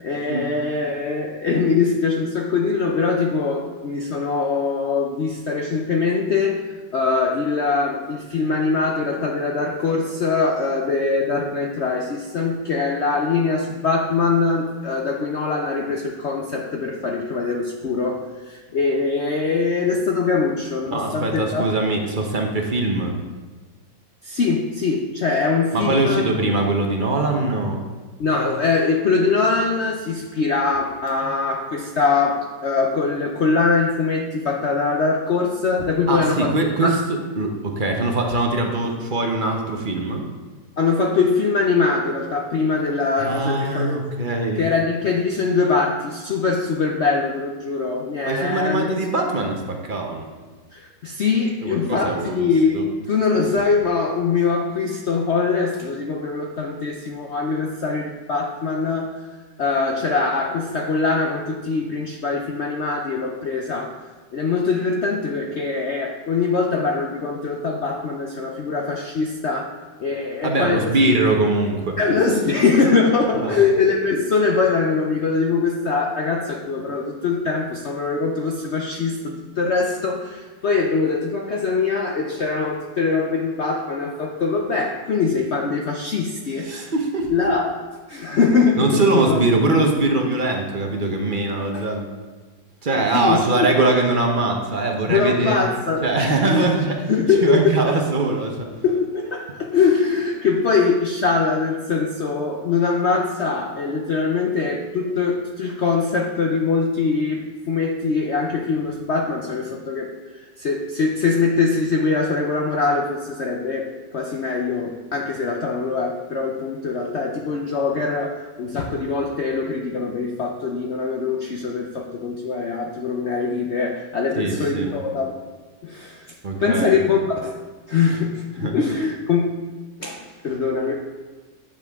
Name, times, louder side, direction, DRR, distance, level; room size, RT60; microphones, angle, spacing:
voice 1, 0.0-21.7 24.2-26.4 28.2-36.5 36.8-36.9 40.8-44.0 44.6-48.9 50.7-59.1 59.6-63.9 64.3-69.7 70.0-70.9 72.0-86.9 87.3-89.4 91.7-91.9 93.1-93.7 95.1-96.0 96.5-98.0 98.8-113.9 114.1-125.4 125.8-127.6 127.9-129.6 130.0-130.9, left 4 dB, 70° left, 1 dB, 0.6 m, -22 dB
voice 2, 20.9-23.1 25.7-27.8 36.1-36.9 37.4-40.2 43.2-44.6 48.2-50.3 51.6-52.9 70.4-72.0 73.3-73.6 86.6-87.3 88.8-92.1 92.8-95.6 96.0-97.0 97.4-98.7 124.4-125.0 126.4-127.0 128.6-128.7, right 2 dB, 45° right, 2 dB, 0.7 m, -22 dB
9.9 x 7.0 x 3.5 m, 1.3 s
omnidirectional pair, 2.0 m